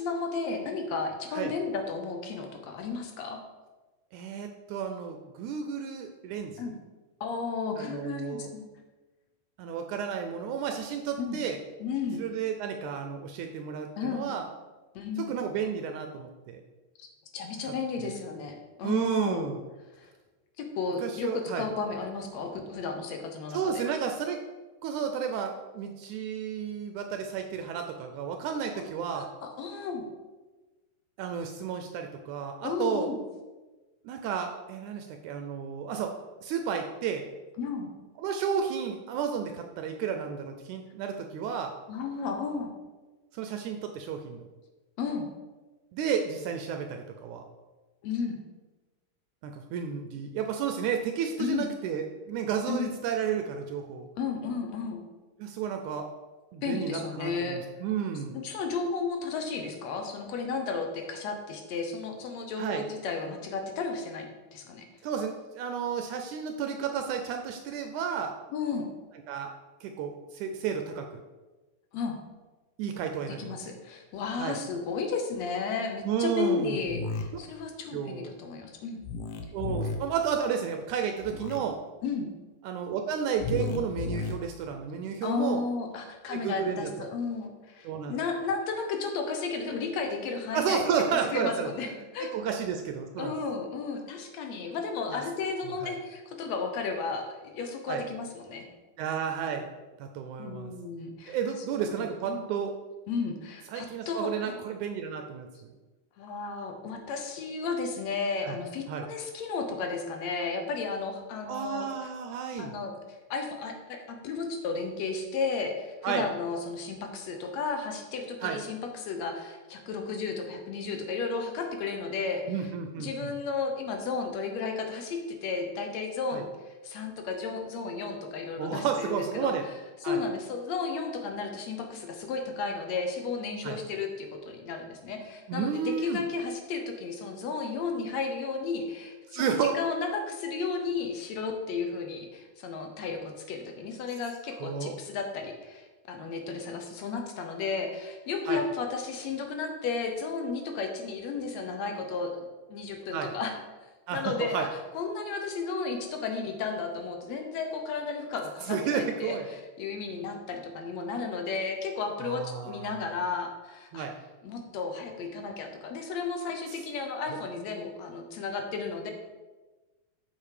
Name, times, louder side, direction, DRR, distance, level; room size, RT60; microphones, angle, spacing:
voice 1, 0.0-3.4 6.6-6.7 7.2-8.7 11.2-11.4 11.8-12.2 14.0-14.4 15.0-15.4 17.0-17.1 17.3-19.5 20.0-20.1 20.6-23.8 29.2-30.0 32.6-33.2 37.6-37.9 41.9-42.7 45.0-45.3 48.0-48.4 51.4-51.7 52.7-52.9 54.2-55.0 56.6-57.6 58.3-64.9 68.5-68.9 71.9-72.2 73.3-79.0 82.0-82.3 85.2-91.0 91.3-92.5 93.2-98.7 100.4-102.5 103.1-104.6 106.2-111.9 112.6-112.9 113.3-122.7 123.0-129.7 130.0-153.5 154.1-164.1 164.4-169.1, left 4 dB, 65° left, 4 dB, 1.8 m, -33 dB
voice 2, 4.1-6.8 7.8-8.5 9.6-11.6 12.2-14.4 15.2-16.6 18.0-18.2 18.8-19.6 21.0-21.7 23.5-24.4 24.8-29.3 31.2-33.1 34.1-36.1 36.4-37.3 38.2-41.7 43.3-44.5 45.9-47.4 49.4-54.1 55.4-56.1 56.5-58.4 62.6-62.9 65.0-68.3 69.3-69.5 69.8-71.2 72.8-73.6 74.4-74.6 76.1-76.8 77.9-78.3 79.5-81.8 82.6-85.6 86.3-86.9 87.8-88.1 90.5-91.7 92.2-93.3 95.1-95.2 95.8-95.9 97.9-98.0 99.0-99.7 100.0-100.7 101.3-102.7 103.7-105.5 108.4-108.6 108.9-109.1 111.5-112.7 116.0-116.3 118.4-118.6 122.5-123.3 126.3-126.4 128.6-129.6 130.0-130.2 133.6-133.8 135.5-136.2 139.3-139.8 144.6-144.9 148.5-148.6 153.1-153.3 154.1-154.7 158.7-159.4 162.2-162.9 163.9-164.1 167.3-167.4, right 7 dB, 80° right, 5 dB, 1.8 m, -32 dB
sound 1, 76.8-77.2 79.0-80.0 81.2-81.6 83.4-84.3, left 4 dB, 90° left, 1.3 m, -33 dB
7.7 x 7.0 x 4.9 m, 1.2 s
omnidirectional pair, 4.0 m